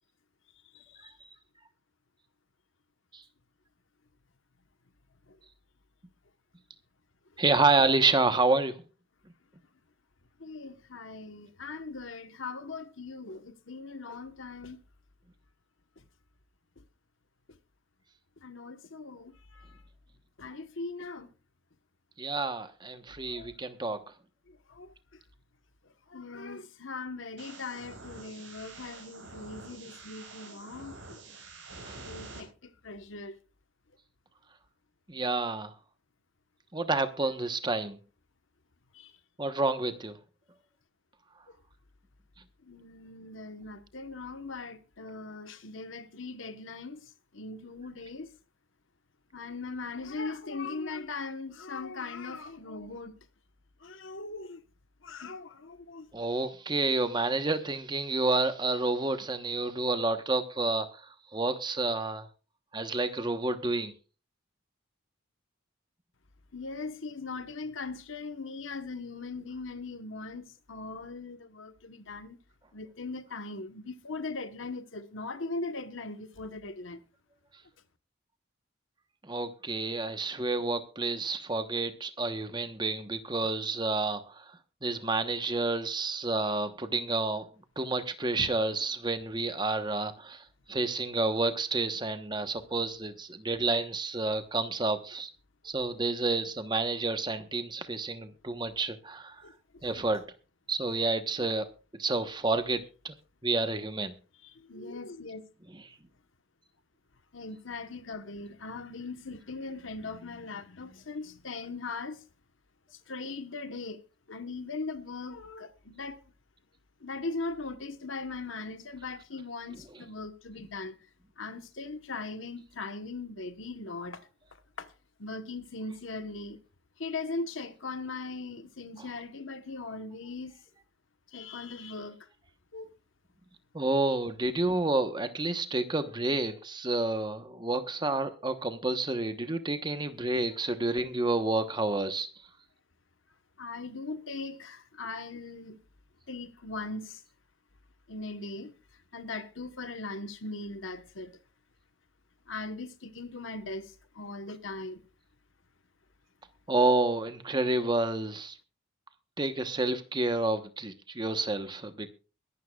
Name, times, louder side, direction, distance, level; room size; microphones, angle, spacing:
voice 1, 0.7-1.1 5.3-5.4 10.4-14.8 16.8-16.9 17.5-17.6 18.4-19.8 20.4-21.3 23.3-23.5 24.5-24.9 26.1-31.2 32.0-33.4 38.9-39.1 41.5-41.6 42.6-48.3 49.3-53.2 53.8-54.6 55.0-56.1 66.5-72.4 72.7-77.0 88.4-88.5 99.4-100.1 104.4-105.4 107.3-112.2 112.9-114.0 114.3-116.2 117.0-120.9 121.4-124.2 124.8-124.9 125.2-126.6 127.0-130.5 131.3-132.3 132.7-132.9 134.1-134.2 143.6-145.8 146.3-147.2 148.1-148.7 149.1-151.4 152.5-155.0, left 3 dB, 70° left, 1.2 m, -40 dB
voice 2, 7.4-8.8 22.2-24.0 31.9-32.0 35.1-35.7 36.7-38.0 39.4-40.2 56.1-62.3 62.7-63.9 79.2-84.4 84.8-87.5 87.8-95.3 95.6-99.4 99.8-100.2 100.7-101.7 102.0-103.1 103.4-104.1 105.7-105.8 129.0-129.1 133.7-142.3 156.7-158.6 159.4-162.1, right 2 dB, 20° right, 1.0 m, -29 dB
sound 1, 27.4-32.4, right 3 dB, 65° right, 5.3 m, -47 dB
22.5 x 11.5 x 2.4 m
head